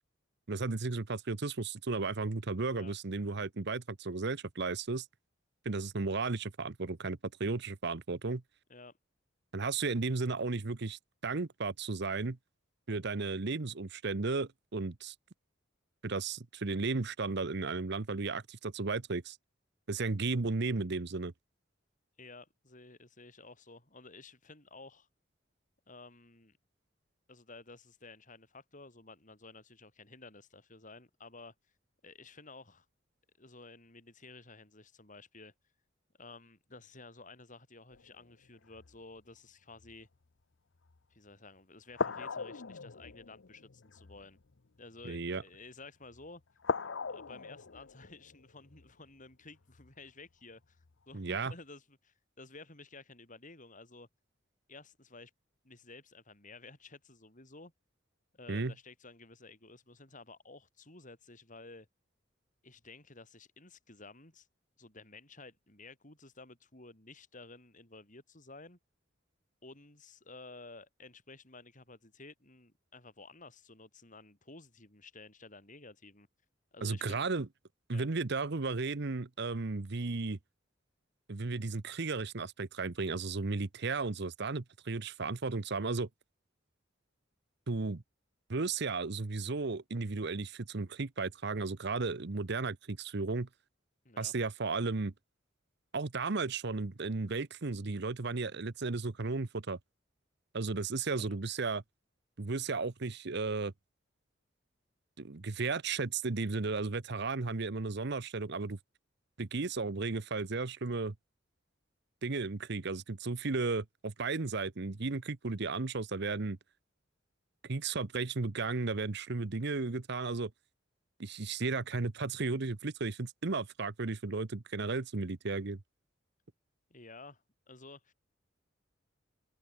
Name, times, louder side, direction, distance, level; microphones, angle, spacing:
voice 1, 0.5-5.1 5.6-8.4 9.5-12.4 12.9-15.1 16.0-19.4 19.9-21.3 45.0-45.4 51.1-51.5 58.5-58.7 76.8-77.5 77.9-80.4 81.3-86.1 87.7-88.0 88.5-93.5 94.2-95.1 95.9-99.8 100.5-101.8 102.4-103.7 105.2-108.8 109.4-111.1 112.2-116.6 117.6-120.5 121.2-125.8, right 3 dB, 60° right, 0.9 m, -34 dB
voice 2, 22.2-25.1 25.9-26.6 27.3-31.5 32.0-32.9 33.4-35.5 36.2-40.1 41.1-44.4 44.8-46.4 47.1-54.1 54.7-55.3 55.6-57.7 58.3-61.9 62.6-64.5 64.8-68.8 69.6-76.3 76.7-77.3 77.9-78.1 94.0-94.3 101.1-101.4 126.9-128.1, left 3 dB, 40° left, 5.9 m, -53 dB
sound 1, 37.9-39.2 39.7-40.0 40.9-41.0 41.9-45.5 46.0-46.3 46.6-50.1 50.8-50.9, left 5 dB, 70° left, 0.8 m, -40 dB
head